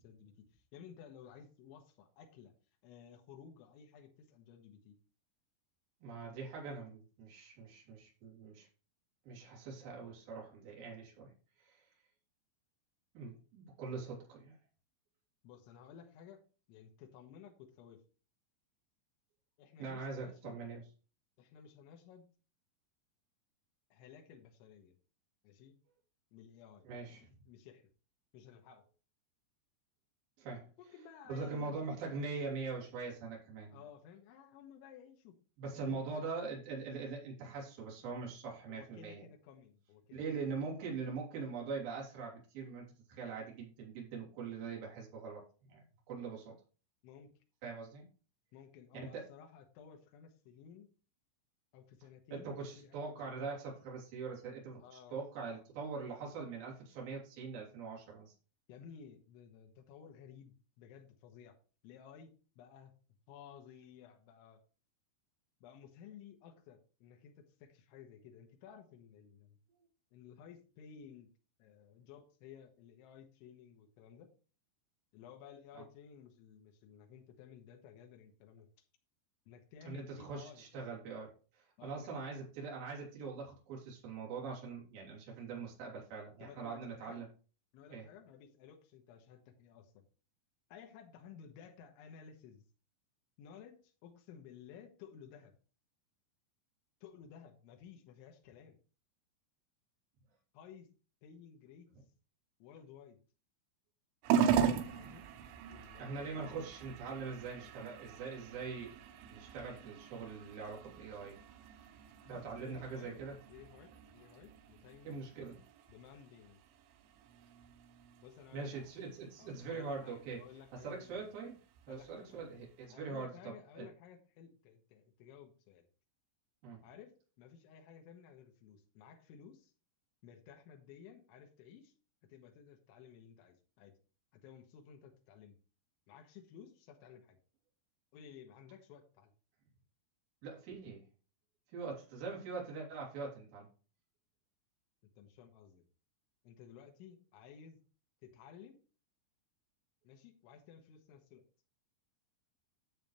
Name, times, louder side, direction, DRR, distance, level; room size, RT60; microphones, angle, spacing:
voice 1, 0.0-2.5 2.8-5.0 15.4-16.4 16.7-18.0 19.6-20.6 21.4-22.3 23.9-25.0 25.4-25.8 26.3-26.9 27.5-27.9 28.3-28.8 30.8-31.8 32.2-32.4 33.7-35.4 35.7-36.3 38.7-40.7 47.0-47.4 48.5-50.9 51.7-53.5 54.8-55.2 55.5-55.6 56.0-56.4 58.7-61.6 61.8-63.0 63.3-64.6 65.6-69.6 70.1-71.3 71.6-74.3 75.1-78.9 79.5-80.7 81.8-82.3 86.4-87.2 87.7-90.0 90.7-92.6 93.4-95.5 97.0-98.8 100.5-100.9 101.2-101.9 102.6-103.2 104.6-105.3 105.7-106.4 112.3-115.2 115.9-116.6 118.2-119.0 119.4-121.3 121.9-122.6 122.9-125.9 126.8-129.7 130.2-131.9 132.3-134.0 134.3-135.6 136.1-137.4 138.1-139.3 145.2-145.9 146.4-147.8 148.2-148.8 150.1-151.4, left 8 dB, 85° left, 3 dB, 3.5 m, -56 dB
voice 2, 6.0-8.7 9.2-11.3 11.6-11.9 13.1-14.6 19.8-20.8 26.8-27.3 30.4-30.7 31.3-33.8 35.6-39.2 40.1-45.4 45.7-46.5 47.6-48.1 49.1-49.2 52.3-58.3 75.7-75.8 79.8-87.3 87.9-88.1 106.0-108.9 109.2-111.4 112.3-113.3 115.0-115.6 118.5-120.4 120.8-121.6 121.9-123.9 126.6-126.8 140.4-141.0 141.7-143.7, right 4 dB, 55° right, -3 dB, 4.6 m, -43 dB
sound 1, 104.2-122.9, right 8 dB, 85° right, 3.4 m, -40 dB
10.5 x 7.0 x 3.2 m, 0.36 s
omnidirectional pair, 5.5 m